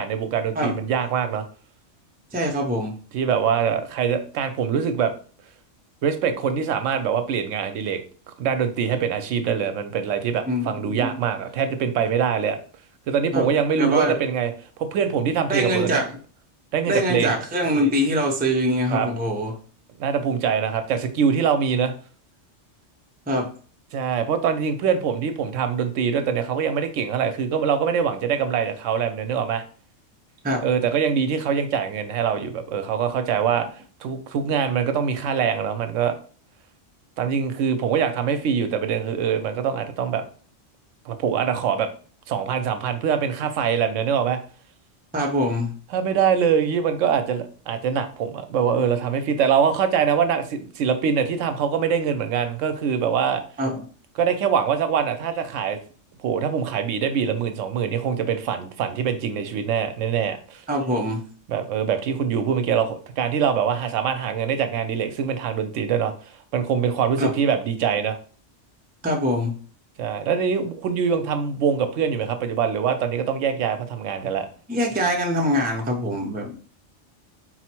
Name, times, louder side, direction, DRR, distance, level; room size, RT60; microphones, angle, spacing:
voice 1, 0.0-1.4 3.1-5.1 6.0-8.0 8.4-12.6 13.1-14.5 14.8-16.0 16.7-17.3 18.9-19.1 20.0-21.9 23.9-29.6 30.6-33.7 34.0-36.1 37.2-40.2 41.1-41.9 42.3-44.4 45.9-53.4 54.2-55.8 56.2-60.6 61.5-66.1 66.5-68.2 70.0-74.5, right 7 dB, 85° right, 9 dB, 0.9 m, -23 dB
voice 2, 2.3-3.0 10.5-11.1 13.3-13.5 13.8-14.2 15.5-16.1 16.9-19.5 23.3-23.5 30.4-30.6 45.1-45.7 53.6-53.8 60.7-61.2 67.2-67.3 69.0-69.5 74.7-76.6, equal, 10° right, 1 dB, 0.5 m, -23 dB
4.4 x 2.0 x 4.3 m, 0.41 s
omnidirectional pair, 1.3 m